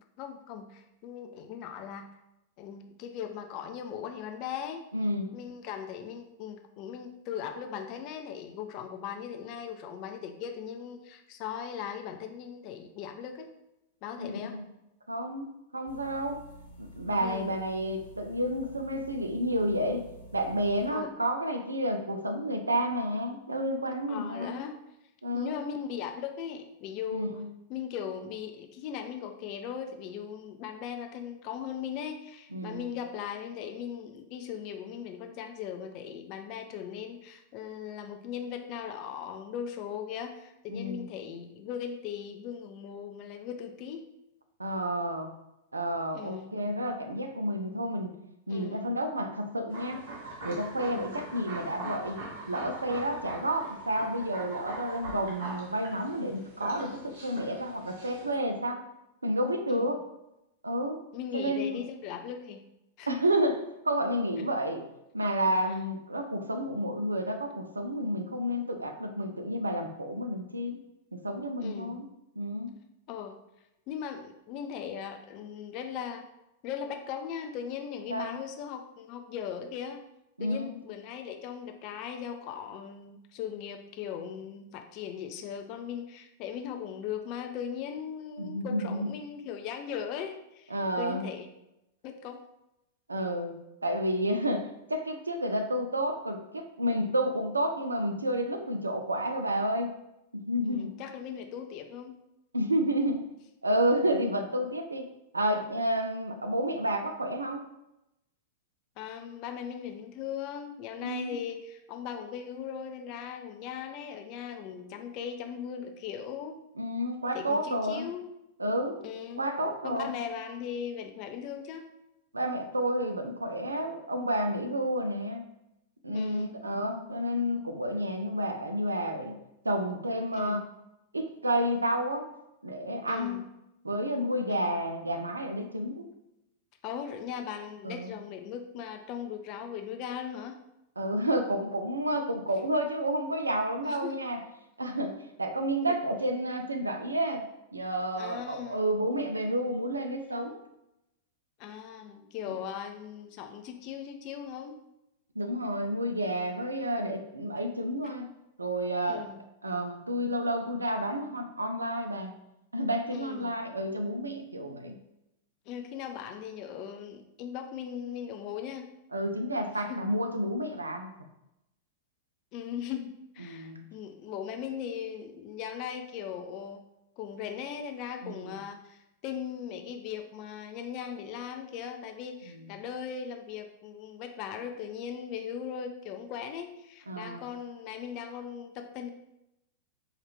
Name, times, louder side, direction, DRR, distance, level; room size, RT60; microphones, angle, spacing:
voice 1, 0.2-2.1 2.6-4.9 5.3-13.5 14.0-14.6 17.2-17.5 20.9-21.1 24.1-24.8 25.3-27.4 27.7-44.1 46.1-46.6 48.5-49.0 50.8-51.2 59.7-59.9 61.1-62.7 63.0-63.2 71.6-72.0 73.1-73.4 73.9-76.2 76.6-80.0 80.4-91.5 92.0-92.4 100.6-102.1 109.0-116.6 117.3-118.2 119.0-119.4 119.8-121.9 126.1-126.6 130.3-130.6 133.1-133.4 134.5-134.8 136.8-140.6 143.8-144.2 145.9-146.0 148.2-148.9 151.6-154.8 159.1-159.4 163.1-163.5 165.7-168.9 169.9-170.0 172.5-176.8 177.2-189.1, left 8 dB, 45° left, 5 dB, 0.5 m, -39 dB
voice 2, 4.9-5.3 14.2-14.6 15.1-16.4 16.8-24.6 25.2-25.6 27.1-27.5 32.5-32.8 40.7-41.1 44.6-45.3 45.7-48.1 48.5-50.0 50.4-52.2 52.5-58.8 59.2-60.0 60.6-61.0 61.3-61.8 63.1-63.6 63.8-64.8 65.1-70.8 71.1-72.1 72.4-72.7 78.1-78.4 80.4-80.7 88.4-89.1 90.7-91.3 93.1-100.0 100.3-100.9 102.5-103.2 103.6-107.7 111.0-111.3 116.8-118.1 118.6-119.0 119.4-120.1 122.3-125.5 126.0-129.4 129.6-130.6 131.1-132.3 132.6-133.4 133.8-136.1 137.8-138.1 141.0-144.4 144.8-147.5 147.7-150.6 152.5-152.6 155.4-158.3 158.6-159.3 159.6-162.3 162.7-165.0 169.1-171.1 173.4-173.9 178.2-178.6 182.5-182.7 187.1-187.4, equal, 85° right, 5 dB, 0.4 m, -30 dB
sound 1, 15.9-20.9, equal, 65° left, 0.8 m, -49 dB
sound 2, 49.7-58.4, right 2 dB, 60° right, 1.1 m, -42 dB
4.6 x 2.4 x 3.1 m, 0.87 s
figure-of-eight pair, 95°, 0 cm